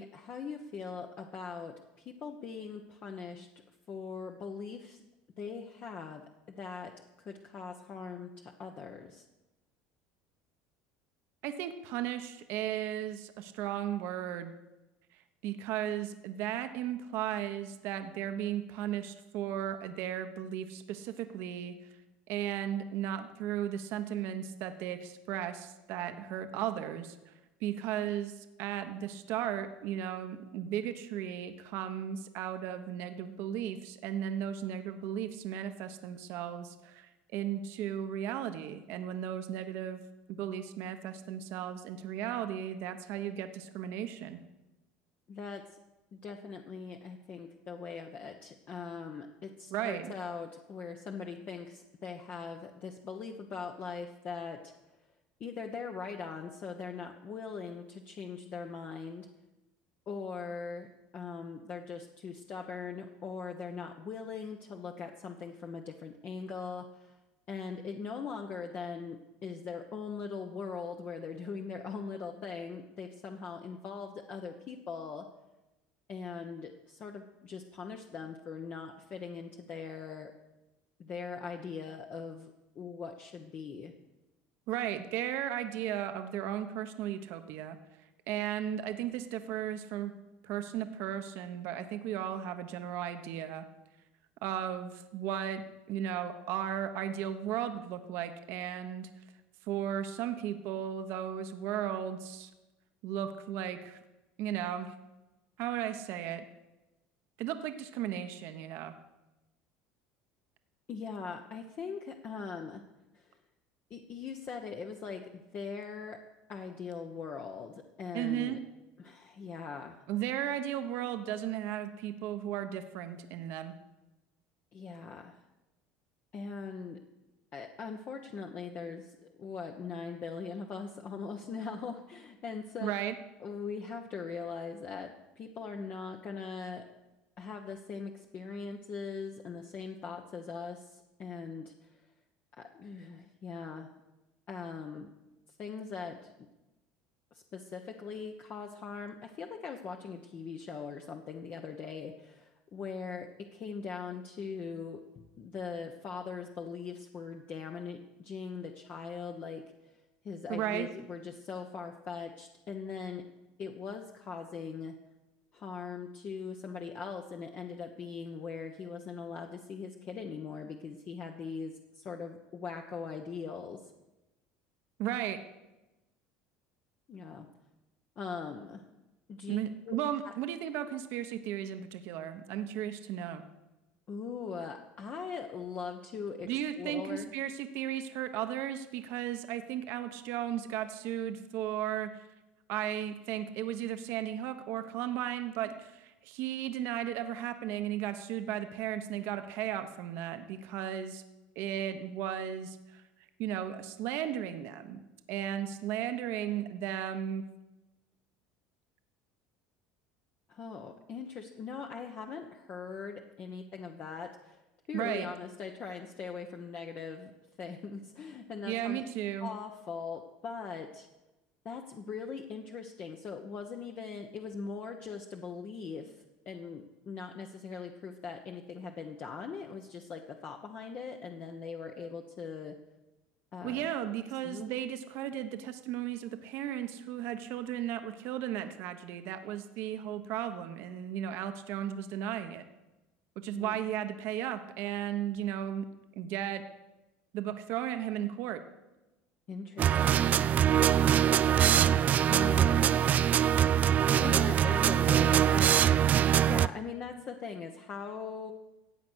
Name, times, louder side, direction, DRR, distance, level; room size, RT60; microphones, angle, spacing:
voice 1, 0.0-3.5 3.9-5.0 5.4-6.2 6.6-6.9 7.2-9.2 45.3-45.8 46.1-54.7 55.4-59.3 60.1-60.9 61.1-67.1 67.5-75.3 76.1-80.3 81.0-83.9 110.9-112.8 113.1-113.3 113.9-116.2 116.5-118.6 119.0-120.0 124.7-125.4 126.3-127.0 127.5-132.9 133.4-136.9 137.4-142.0 142.6-143.9 144.5-145.1 145.6-146.3 147.3-159.6 160.2-163.2 163.6-164.9 165.5-173.8 177.1-177.5 178.2-178.8 179.3-180.0 180.2-180.3 184.1-187.3 210.5-214.6 214.9-217.3 217.6-219.0 219.4-221.1 221.6-226.2 226.4-232.8 233.5-233.9 234.4-234.7 243.5-243.8 249.5-250.5 251.5-253.0 254.0-255.9 256.5-258.5, left 5 dB, 40° left, 3 dB, 1.2 m, -41 dB
voice 2, 11.4-14.5 15.4-21.7 22.3-27.3 27.6-40.0 40.3-44.4 49.7-50.1 84.7-87.8 88.3-90.1 90.4-93.6 94.4-95.6 95.9-99.1 99.7-102.5 103.0-104.0 104.4-104.9 105.6-106.4 107.4-108.9 118.1-118.6 120.1-123.7 132.8-133.1 160.5-160.9 175.0-175.4 179.5-183.4 186.4-192.1 192.7-201.2 201.5-203.0 203.4-205.0 205.3-207.4 214.9-215.3 218.6-219.5 233.6-242.7 243.4-245.8 246.2-246.6 247.3-248.6, right 11 dB, 65° right, 8 dB, 1.2 m, -35 dB
sound 1, 249.8-256.7, right 10 dB, 40° right, 0.4 m, -24 dB
15.5 x 8.4 x 6.4 m, 1.0 s
supercardioid pair, 105°, 4 cm